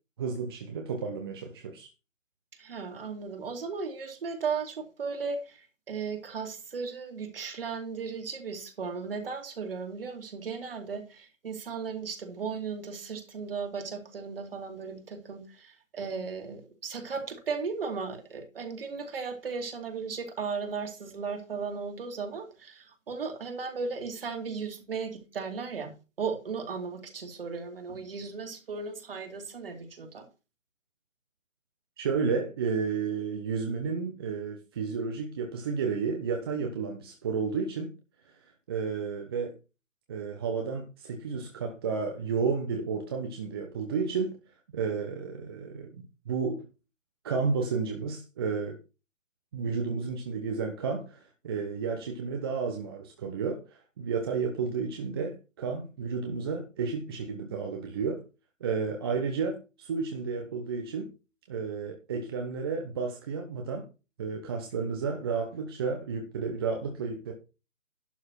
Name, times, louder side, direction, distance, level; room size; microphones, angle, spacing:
voice 1, 0.2-1.9 32.0-37.9 38.7-39.5 40.1-44.3 44.7-46.6 47.2-48.8 49.5-58.2 58.6-61.1 61.5-63.9 64.2-67.3, right 5 dB, 20° right, 0.9 m, -32 dB
voice 2, 2.5-30.3, right 5 dB, 45° right, 2.6 m, -36 dB
11.5 x 6.4 x 4.4 m
figure-of-eight pair, 145°, 39 cm